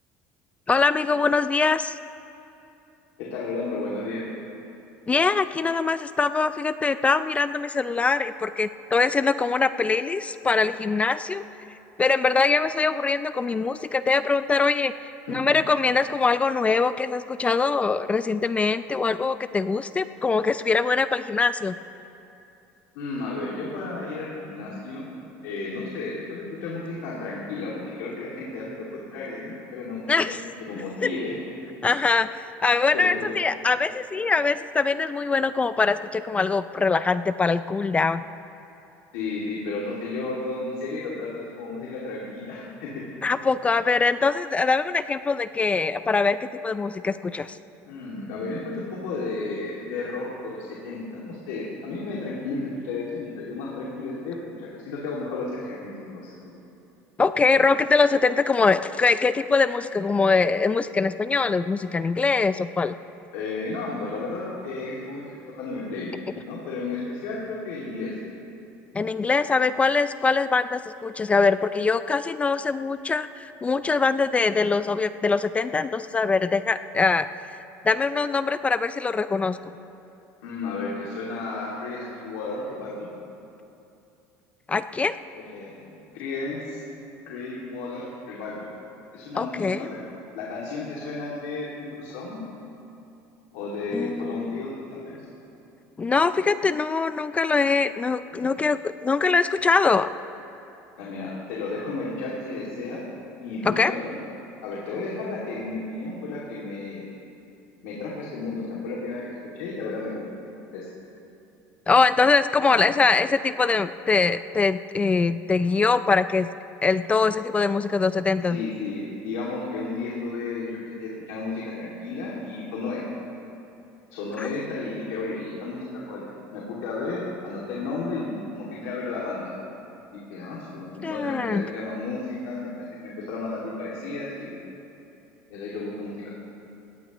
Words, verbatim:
Hola amigo, buenos días. ¿Qué tal, Alondra? Buenos días. Bien, aquí nada más estaba, fíjate, estaba mirando mi celular y porque estoy haciendo como una playlist para el gimnasio, pero en verdad ya me estoy aburriendo con mi música. Te voy a preguntar, oye, ¿no me recomiendas como algo nuevo que has escuchado recientemente o algo que te guste, como que estuviera buena para el gimnasio? Mm, a ver, yo para ir al gimnasio, eh, no sé, suelo escuchar música tranquila porque creo que así me hace refrescar y así escuchar una música que me motive. Ajá. Ah, bueno, eso sí, Eh, a veces sí, a veces también es muy bueno como para escuchar como algo relajante para el cool down. sí, sí, pero no sé, yo no, mi serie trata así como música tranquila. ¿A poco? A ver, entonces, dame un ejemplo de que, para ver qué tipo de música escuchas. Mm, a ver, yo escucho un poco de, de rock de los setenta, no sé, a mí me tranquiliza escuchar eso y mientras yo más tranquilo esté, pucha, así lo tengo mejor hacer ejercicio, no sé. Ok, rock de los setenta como, ¿qué, qué tipo de música? ¿Como de, música en español, es música en inglés o cuál? Eh, no, no, la verdad eh, es según lo que esté tocando mi playlist, ¿no? Pero en especial creo que inglés. En inglés, a ver, ¿cuáles, cuáles bandas escuchas? A ver, porque yo casi no sé mucha, muchas bandas de, de los, obvio- de los setenta, entonces, a ver, deja, ah, dame unos nombres para ver si los reconozco. Mm, a ver, ¿te suena Creedence Clearwater Revival? ¿A quién? Eh, Creedence Clearwater Revival. Es una Ok. música, a ver, ¿la canción te suena de People Song o de Cotton Mm, Field, tal vez? no, fíjate, no, nunca lo he, no, no quiero, nunca lo he escuchado. Ah, mira, te lo dejo en el chat si deseas y tú ¿Ok? pruébalo. A ver, te voy a dejar la que en mi opinión fue la que me, me trajo a ese mundo, o sea, fue la primera que escuché y la verdad me gustó. Esa. Oh, entonces es como esa, ese tipo de, te, te, eh, te guió para que el, todo ese tipo de música de los setenta. Sí, sí, digamos que un día estuve, yo qué sé, escuchando música tranquila y sonó esta. Sonó esta y dije, oye, ¿y esta música cuál es? Me puse a ver, anoté el nombre y como que entré a ver la banda. Dije, ah, su, bueno, empecé a Ah, escuchar más música, me, empecé- me empezaron a salir parecidas y desde ahí lo busco música como esta.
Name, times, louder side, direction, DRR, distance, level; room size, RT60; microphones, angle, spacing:
voice 1, 0.7-2.0 5.1-11.4 12.0-21.7 30.1-30.4 31.0-31.1 31.8-38.2 43.2-46.4 46.6-47.6 57.2-63.0 68.9-77.3 77.8-79.6 84.7-85.2 89.4-89.9 93.9-94.6 96.0-100.1 103.6-103.9 111.9-116.5 116.8-118.6 124.4-124.5 131.0-131.6, left 4 dB, 20° left, 13 dB, 0.4 m, -23 dB
voice 2, 3.2-4.2 15.3-15.4 22.9-25.1 25.4-30.3 30.6-31.3 32.9-33.4 39.1-41.3 41.6-43.0 47.9-56.4 63.3-68.1 80.4-83.1 85.3-85.9 86.1-86.8 87.2-88.7 89.1-90.0 90.3-92.4 93.5-95.2 98.3-98.5 101.0-103.1 103.4-104.2 104.6-107.1 107.8-110.2 110.7-110.9 112.7-112.9 118.5-123.0 124.1-129.5 130.1-132.7 133.0-134.5 135.5-136.3, left 3 dB, 85° left, -5 dB, 2.4 m, -33 dB
19.5 x 17.5 x 3.0 m, 2.8 s
cardioid pair, 120°, 7 cm